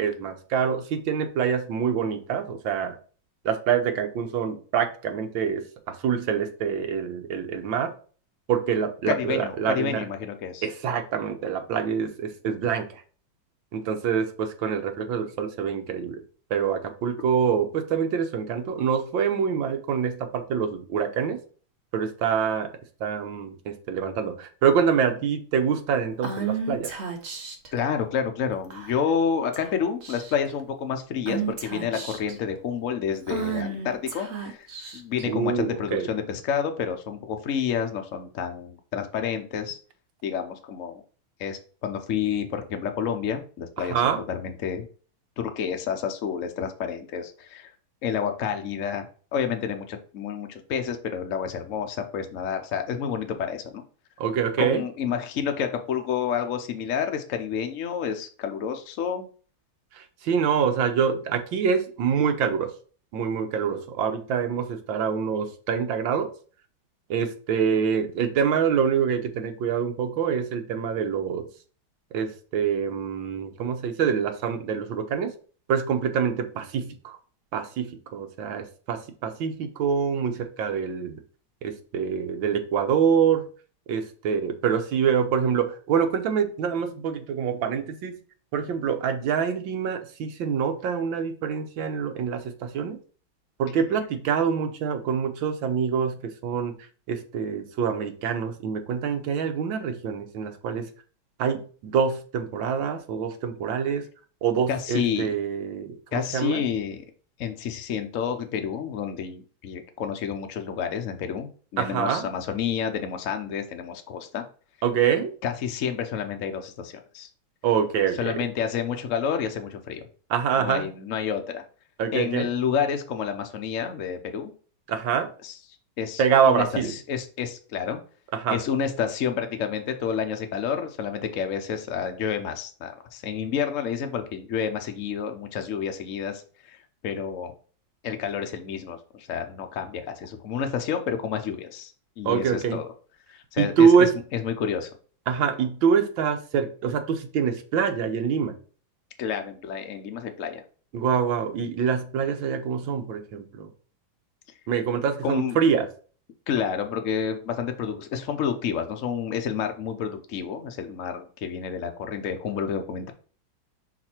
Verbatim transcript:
es más caro. Sí tiene playas muy bonitas, o sea, las playas de Cancún son prácticamente es azul celeste el, el, el mar, porque la, la, caribeño, la, la caribeño la, imagino que es. Exactamente, la playa es, es, es blanca. Entonces, pues con el reflejo del sol se ve increíble. Pero Acapulco, pues también tiene su encanto. Nos fue muy mal con esta parte de los huracanes, pero está, está este, levantando. Pero cuéntame, ¿a ti te gustan entonces las playas? Claro, claro, claro. Yo, acá en Perú, las playas son un poco más frías porque viene la corriente de Humboldt desde el Antártico. Viene con muchas de producción de pescado, pero son un poco frías, no son tan transparentes, digamos, como es cuando fui, por ejemplo, a Colombia. Las playas Ajá. son totalmente turquesas, azules, transparentes. El agua cálida, obviamente tiene muchos, muy, muchos peces, pero el agua es hermosa, puedes nadar, o sea, es muy bonito para eso, ¿no? Ok, ok. Con, imagino que Acapulco algo similar, es caribeño, es caluroso. Sí, no, o sea, yo, aquí es muy caluroso, muy, muy caluroso. Ahorita hemos de estar a unos treinta grados. Este, el tema, lo único que hay que tener cuidado un poco es el tema de los, este, ¿cómo se dice? De, las, de los huracanes, pero es completamente pacífico. Pacífico, o sea, es pacífico, muy cerca del, este, del Ecuador, este, pero sí veo, por ejemplo, bueno, cuéntame nada más un poquito como paréntesis, por ejemplo, allá en Lima sí se nota una diferencia en, lo, en las estaciones, porque he platicado mucha, con muchos amigos que son este, sudamericanos y me cuentan que hay algunas regiones en las cuales hay dos temporadas o dos temporales o dos... Casi, este, casi... En, sí, sí, sí, en todo el Perú, donde he conocido muchos lugares en Perú. Tenemos Ajá. Amazonía, tenemos Andes, tenemos costa. Ok. Casi siempre solamente hay dos estaciones. Ok. Solamente okay. hace mucho calor y hace mucho frío. Ajá, no, hay, no hay otra. Okay, en okay. lugares como la Amazonía de Perú. Ajá. Es, es Pegado a Brasil. Es, es, es claro. Ajá. Es una estación prácticamente, todo el año hace calor, solamente que a veces uh, llueve más, nada más. En invierno le dicen porque llueve más seguido, muchas lluvias seguidas. Pero el calor es el mismo, o sea, no cambia casi. Es como una estación, pero con más lluvias. Y okay, eso okay. es todo. O sea, ¿Y tú es, es, es muy curioso. Ajá, y tú estás cerca, o sea, tú sí tienes playa ahí en Lima. Claro, en, playa, en Lima hay playa. Guau, wow, wow. ¿Y las playas allá cómo son, por ejemplo? Me comentabas que con, son frías. Claro, porque bastante produc- son productivas, ¿no? Son, es el mar muy productivo, es el mar que viene de la corriente de Humboldt que documenta.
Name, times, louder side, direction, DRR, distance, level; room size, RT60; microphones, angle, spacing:
voice 1, 0.0-3.0 3.4-7.9 8.5-10.1 10.6-13.0 13.7-16.2 16.5-21.4 21.9-22.7 23.0-26.9 35.2-36.1 43.8-44.2 54.2-54.8 60.0-62.7 63.1-66.3 67.1-71.5 72.1-75.3 75.7-77.2 77.5-81.2 81.6-83.4 83.9-88.2 88.5-93.0 93.6-96.7 97.1-100.9 101.4-104.1 104.4-106.6 111.8-112.3 114.8-115.3 117.6-118.4 120.3-120.9 122.0-122.5 124.9-125.3 126.2-126.9 128.3-128.6 142.2-142.8 143.6-144.1 145.3-148.6 150.9-153.7 154.7-155.9, right 7 dB, 75° right, 6 dB, 1.6 m, -25 dB
voice 2, 9.1-10.7 27.7-34.7 34.9-39.8 40.2-41.0 41.4-44.8 45.4-47.7 48.0-49.1 49.3-53.8 54.6-59.3 104.7-105.3 106.1-107.0 107.4-114.4 115.4-117.3 118.2-120.1 120.5-121.6 122.1-124.5 125.4-125.5 126.0-126.2 126.5-128.0 128.5-136.4 136.7-136.8 137.0-137.5 138.0-141.9 142.2-142.9 143.3-144.9 149.2-150.6 155.2-155.6 156.5-163.1, left 7 dB, 60° left, 5 dB, 0.8 m, -29 dB
Female speech woman speaking / Whispering, 26.2-27.7 28.7-29.1 29.5-29.7 30.0-30.5 31.3-32.4 33.3-35.2, right 5 dB, 45° right, 0.9 m, -32 dB
5.2 x 4.2 x 4.3 m, 0.40 s
omnidirectional pair, 2.2 m